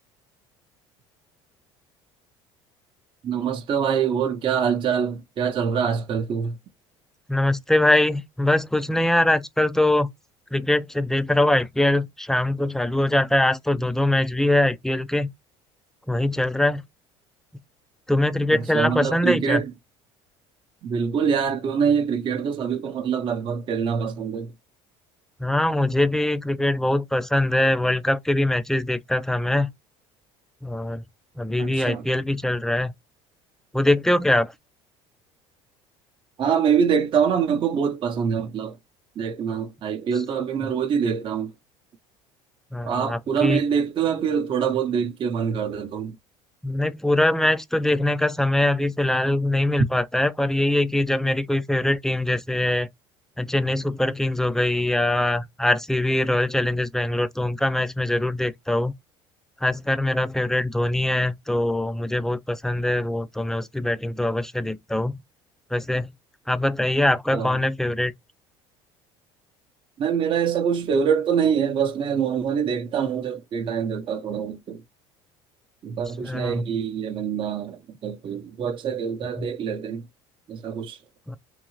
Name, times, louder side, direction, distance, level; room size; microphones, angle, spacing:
voice 1, 3.2-6.6 18.7-19.7 20.8-24.5 31.6-32.0 36.4-38.7 39.2-41.5 42.9-46.2 67.3-67.6 70.0-74.8 75.8-80.0 80.5-81.0, right 7 dB, 45° right, 0.7 m, -24 dB
voice 2, 7.3-10.1 10.5-15.3 16.1-16.8 18.1-19.6 25.4-29.7 30.6-31.0 31.4-32.9 33.7-34.5 42.7-43.6 46.6-52.9 53.4-58.9 59.6-65.2 65.7-66.1 66.5-68.1 76.2-76.6 79.2-79.5 81.3-81.4, left 1 dB, 5° left, 0.4 m, -22 dB
3.7 x 2.7 x 3.0 m
supercardioid pair, 100°, 12 cm